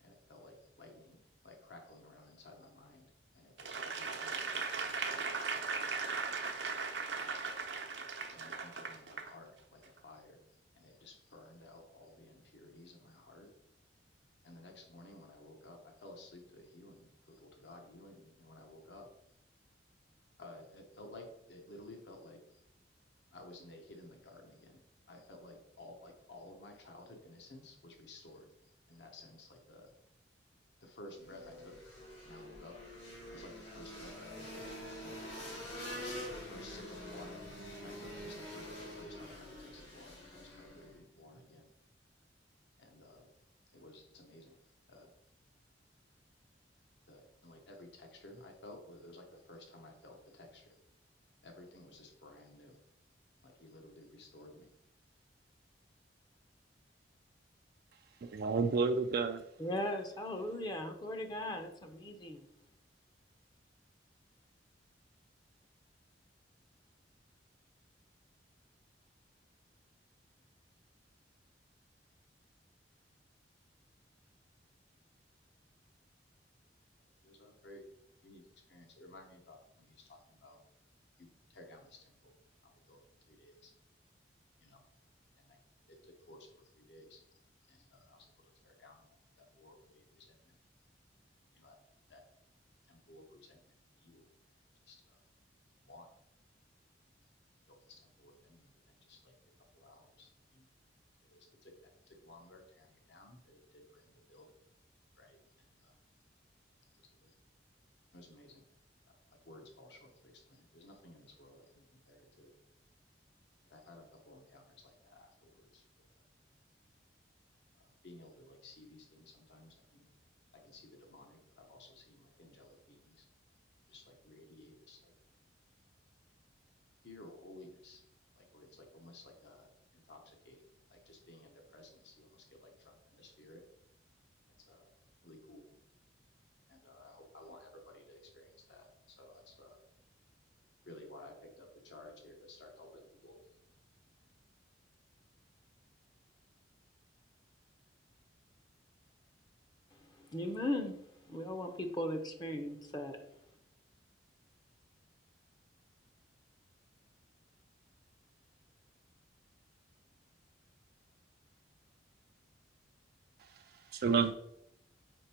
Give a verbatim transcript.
and it felt like lightning, like crackling around inside my mind. And it was and it entered into my heart like a fire, and it just burned out all the impurities in my heart. And the next morning when I woke up, I fell asleep to a healing, to the will to God healing, and when I woke up, uh, it felt like, it literally felt like I was naked in the garden again. I felt like all like all of my childhood innocence was restored in that sense. Like the the first breath I took when I woke up was like the first breath I took. The first sip of water I took was the first time I ever tasted water. I was kind of literally born again. And uh, it was, it's amazing. Uh, the, and like every texture I felt, it was like the first time I felt the texture. Everything was just brand new. Like he literally restored me. Oh, glory to God. Yes, hallelujah. Glory to God. It's amazing. It was a very unique experience. It reminded me about when he's talking about you tear down this temple, I will build it in three days. You know, and I, it took course over three days. And uh, I was able to tear down that wall of hate, resentment, you know, that, that temple of resentment and evil, and just uh, want, and built this temple within me within just like a couple hours. I mean, it, was, it took that it took longer tearing it down than it did for him to build it, right? And uh, it was good. It was amazing. Uh, like words fall short to explain it. There's nothing in this world that can compare to it. I've had a couple encounters like that afterwards. Being able to like see these things sometimes, I can I can see the demonic, but I've also seen like angelic beings just like radiate this like pure holiness, like where it's like almost like uh, intoxicating, like just being in their presence, you almost get like drunk in the spirit. It's uh, really cool, and uh, I hope I want everybody to experience that. So that's uh, really why I picked up the charge here to start helping people. Amen. We all want people to experience that. Shalom.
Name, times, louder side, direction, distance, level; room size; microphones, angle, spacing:
voice 1, 0.0-7.3 8.3-10.4 10.7-13.5 14.4-19.1 20.4-22.6 23.3-24.8 25.1-29.9 30.8-31.8 32.2-32.8 33.3-34.6 35.0-35.6 36.4-41.7 42.8-43.3 43.7-44.6 44.9-45.1 47.1-50.8 51.4-52.8 53.4-54.7 77.0-77.9 78.2-78.4 78.7-80.6 81.2-82.3 82.6-83.7 84.6-84.8 85.4-85.6 85.8-87.2 87.6-90.6 91.5-91.7 92.1-92.2 92.8-94.3 94.9-95.2 95.9-96.1 97.7-99.3 99.7-100.7 101.3-101.7 102.1-104.6 105.1-106.0 106.9-107.3 108.1-108.6 109.4-112.5 113.7-115.8 117.8-120.1 120.6-123.3 123.9-125.1 127.0-128.0 128.3-133.6 134.6-134.9 135.2-135.6 136.7-139.8 140.8-143.4, left 2 dB, 70° left, 1.0 m, -56 dB
Applause / Crowd, 3.6-9.3 9.8-10.0, right 4 dB, 85° right, 0.8 m, -38 dB
sound 1, 31.2-41.0, equal, 90° left, 2.5 m, -46 dB
voice 2, 58.3-59.4 163.9-164.3, right 5 dB, 55° right, 0.4 m, -29 dB
voice 3, 59.6-62.4 150.2-150.9 151.2-153.2, left 1 dB, 25° left, 0.6 m, -38 dB
5.3 x 4.2 x 4.4 m
head